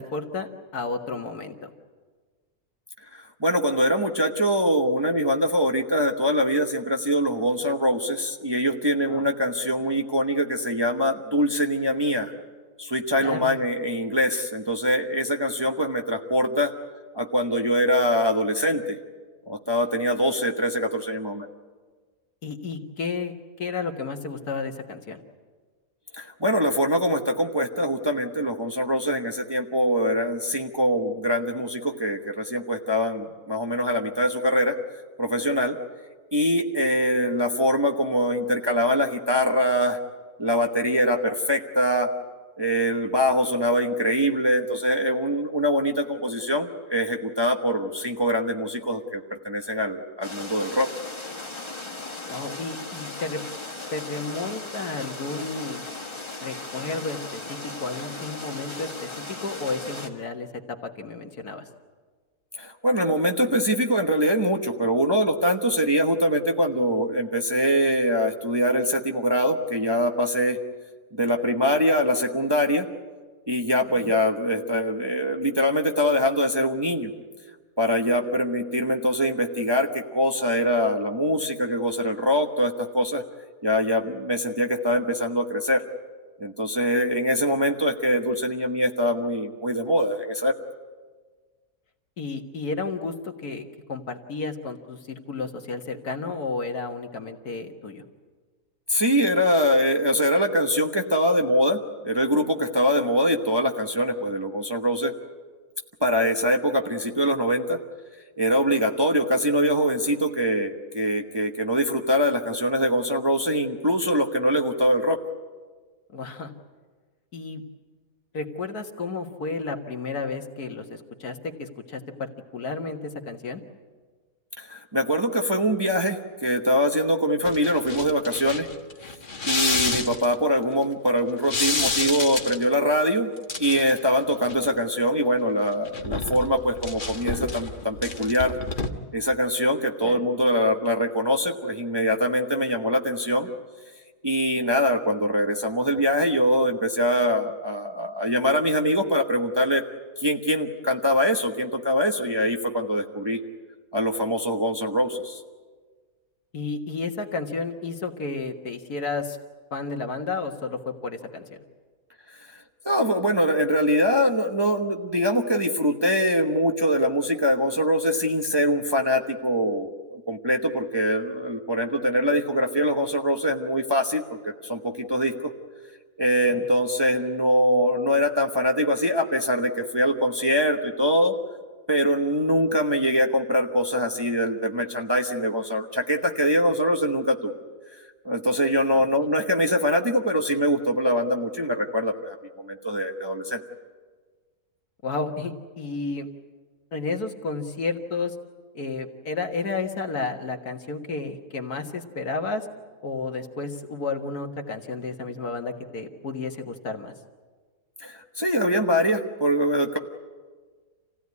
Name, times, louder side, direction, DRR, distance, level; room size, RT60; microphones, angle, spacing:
voice 1, 0.0-1.6 9.1-9.3 13.2-13.5 22.4-23.3 23.6-25.2 52.3-53.4 53.9-55.8 56.4-59.1 59.4-61.6 73.9-74.1 92.2-98.0 116.1-116.5 117.3-117.6 118.3-123.6 140.0-140.2 156.5-159.4 159.7-161.4 176.5-176.6 188.9-189.0 195.0-196.3 196.9-198.3 198.7-202.7 203.0-207.1, left 4 dB, 75° left, 4 dB, 2.1 m, -32 dB
voice 2, 3.2-12.3 12.8-16.7 17.1-19.0 19.5-21.5 26.2-34.7 35.2-35.8 36.3-40.0 40.4-42.1 42.6-50.9 62.6-70.6 71.1-72.9 73.5-77.1 77.8-83.2 83.6-85.8 86.4-90.6 98.9-101.8 102.0-105.1 106.0-107.8 108.4-115.2 124.6-128.7 129.4-133.3 133.6-138.6 139.1-143.5 144.2-149.8 150.2-153.4 153.9-155.4 162.8-175.5 176.2-181.3 181.9-187.5 188.2-193.6 208.0-210.0, equal, 20° right, 3 dB, 1.0 m, -23 dB
sound 1, 50.2-60.1, left 2 dB, 20° left, 1.7 m, -37 dB
sound 2, 127.4-130.3 131.4-132.7 133.4-134.1 134.3-134.7 135.7-138.9, left 4 dB, 35° left, 1.3 m, -29 dB
27.0 x 16.5 x 9.6 m, 1.5 s
omnidirectional pair, 1.6 m